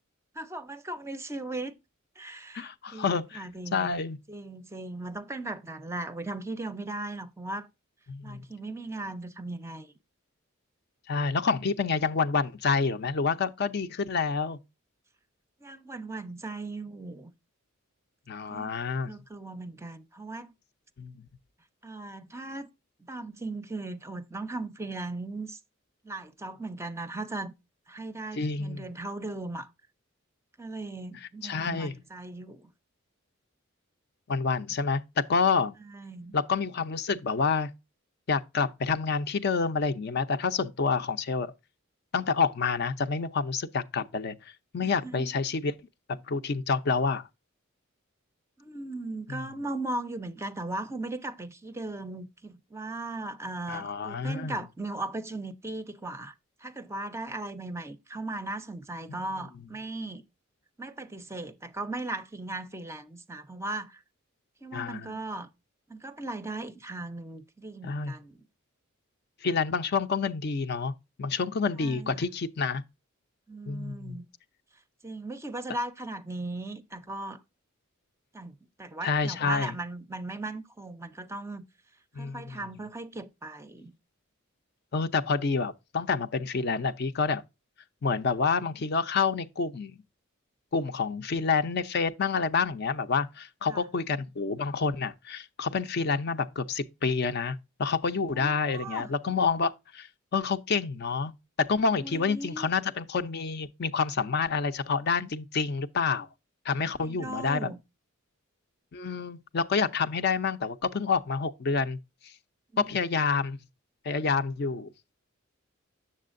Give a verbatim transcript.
ถ้าของมั่นคงในชีวิตดีค่ะดีใช่จริงจริงมันต้องเป็นแบบนั้นแหละโอ้ยทำที่เดียวไม่ได้หรอกเพราะว่าอืบางทีไม่มมีงานจะทำยังไงใช่แล้วของพี่เป็นไงยังหวั่นหวั่นใจหรือไหมหรือว่าก็ก็ดีขึ้นแล้วยังหวั่นหวั่นใจอยู่อ๋ก็อกลัวกลัวเหมือนกันเพราะว่าอืมอ่าถ้าตามจริงคือโอดต้องทำฟรีแลนซ์หลายจ็อบเหมือนกันนะถ้าจะให้ได้จริงเงินเดือนเท่าเดิมอ่ะก็เลยยังใช่หวั่นหวั่นใจอยู่หวั่นหวั่นใช่ไหมแต่ก็ใช่เราก็มีความรู้สึกแบบว่าอยากกลับไปทำงานที่เดิมอะไรอย่างนี้ไหมแต่ถ้าส่วนตัวของเชลอะตั้งแต่ออกมานะจะไม่มีความรู้สึกอยากกลับไปเลยไม่อยากไปใช้ชีวิตแบบรูทีนจ็อบแล้วอ่ะอืมก็อืมมองมองอยู่เหมือนกันแต่ว่าคงไม่ได้กลับไปที่เดิมคิดว่าเอ่อ อ๋อ open กับ new opportunity ดีกว่าถ้าเกิดว่าได้อะไรใหม่ๆเข้ามาน่าสนใจอืก็ไม่มไม่ปฏิเสธแต่ก็ไม่ละทิ้งงานฟรีแลนซ์นะเพราะว่าพี่อ่ว่ามันก็ามันก็เป็นรายได้อีกทางหนึ่งที่ดีเหใช่ มือนกันฟรีแลนซ์บางช่วงก็เงินดีเนาะบางช่วงก็เงินใช่ดีกว่าที่คิดนะอือืมมจริงไม่คิดว่าจะได้ขนาดนี้แต่ก็ อย่างแต่ว่าใช่อย่างใช่ว่าแหละมันมันไม่มั่นคงมันก็ต้องคอื่อยๆทำค่มอยๆเก็บไปเออแต่พอดีแบบตั้งแต่มาเป็นฟรีแลนซ์อ่ะพี่ก็แบบเหมือนแบบว่าบางทีก็เข้าในกลุ่มกลุ่มของฟรีแลนซ์ในเฟซบ้างอะไรบ้างอย่างเงี้ยแบบว่าเขาก็คุยค่ะกันโหบางคนน่ะเขาเป็นฟรีแลนซ์มาแบบเกือบสิบปีแล้วนะแล้วเขาก็อยู่ได้อ๋อะไรเงี้ยอแล้วก็มองว่าเออเขาเก่งเนาะแต่ก็มองอีกทีอุ้ยว่าจริงๆเขาน่าจะเป็นคนมีมีความสามารถอะไรเฉพาะด้านจริงๆหรือเปล่าทำให้เขาอยู่มาได้ no แบบ อืมเราก็อยากทำให้ได้มั่งแต่ว่าก็เพิ่งออกมาหกเดือนก็พยายามพยายามอยู่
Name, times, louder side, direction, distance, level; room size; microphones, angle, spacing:
voice 1, 0.3-1.8 2.2-4.0 4.3-7.7 8.2-9.9 15.6-17.3 18.5-18.7 19.1-20.5 21.8-22.7 23.0-25.6 26.0-27.5 27.9-29.7 30.6-32.7 35.8-36.4 44.8-45.3 48.6-56.3 56.6-60.2 60.8-64.0 64.6-65.5 65.9-68.5 71.8-72.2 73.5-74.3 75.0-77.4 78.3-81.6 82.2-84.0 93.7-93.9 98.3-99.1 102.0-102.7 106.9-107.8 112.7-112.9, right 2 dB, 15° right, 0.5 m, -38 dB
voice 2, 2.5-3.5 3.7-4.2 8.1-8.4 11.1-14.6 18.3-19.1 21.0-21.2 28.4-28.8 31.4-31.9 34.3-35.7 36.3-37.7 38.3-41.5 42.1-44.4 44.7-45.7 46.1-47.3 49.3-49.4 53.7-54.6 64.7-65.1 67.8-68.1 69.4-70.9 71.2-72.8 73.7-74.2 79.0-79.7 82.2-82.6 84.9-87.4 88.0-90.0 90.7-101.3 101.7-106.3 106.7-107.7 108.9-112.0 112.8-113.6 114.0-114.9, left 5 dB, 50° left, 0.5 m, -28 dB
7.5 x 7.1 x 2.5 m
head